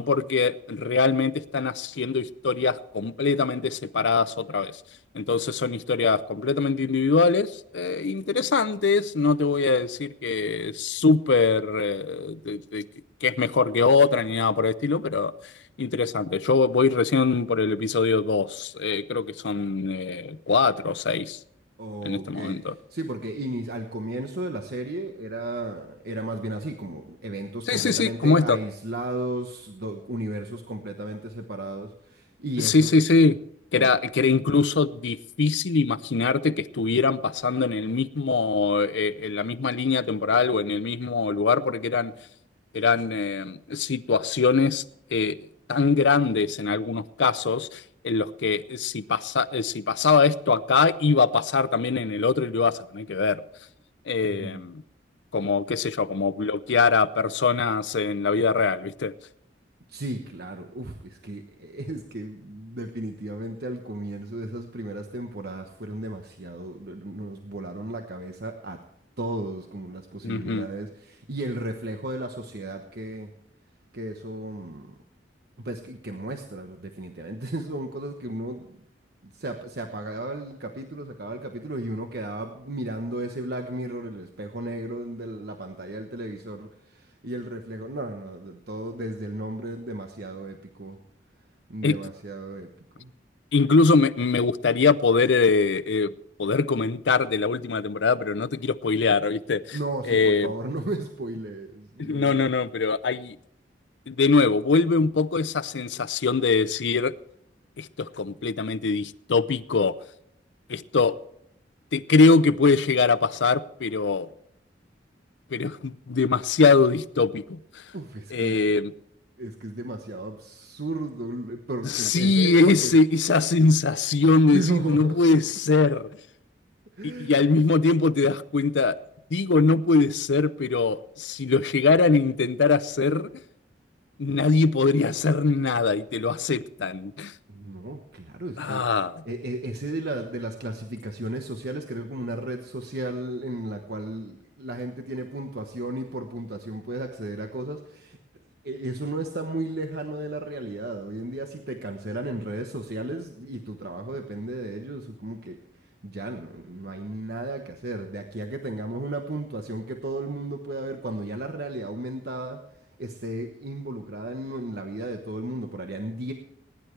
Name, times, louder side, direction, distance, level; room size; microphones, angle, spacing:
voice 1, 0.0-4.8 5.1-12.8 13.2-15.3 15.8-21.4 22.0-22.7 27.7-28.6 32.6-33.4 33.7-42.1 42.7-44.8 45.1-45.4 45.7-53.4 54.1-54.8 55.3-59.1 70.2-70.7 91.8-92.0 93.5-96.1 96.4-99.8 100.0-100.5 102.0-103.4 104.1-107.1 107.8-109.9 110.7-111.1 111.9-114.3 115.5-117.8 118.3-118.9 121.8-126.1 127.0-129.0 129.3-133.3 134.2-137.3 138.6-139.1, left 4 dB, 90° left, 0.6 m, -22 dB
voice 2, 21.8-33.2 33.7-34.0 54.3-54.6 59.9-68.8 69.2-73.3 73.9-74.9 75.6-78.8 79.2-91.0 91.7-92.7 93.0-93.1 99.7-102.4 117.9-118.6 119.4-122.9 124.5-125.2 127.0-127.3 137.5-138.9 139.2-148.2 148.6-155.6 156.0-162.6 163.0-166.3, right 1 dB, 60° right, 1.1 m, -34 dB
20.0 x 10.5 x 3.3 m
head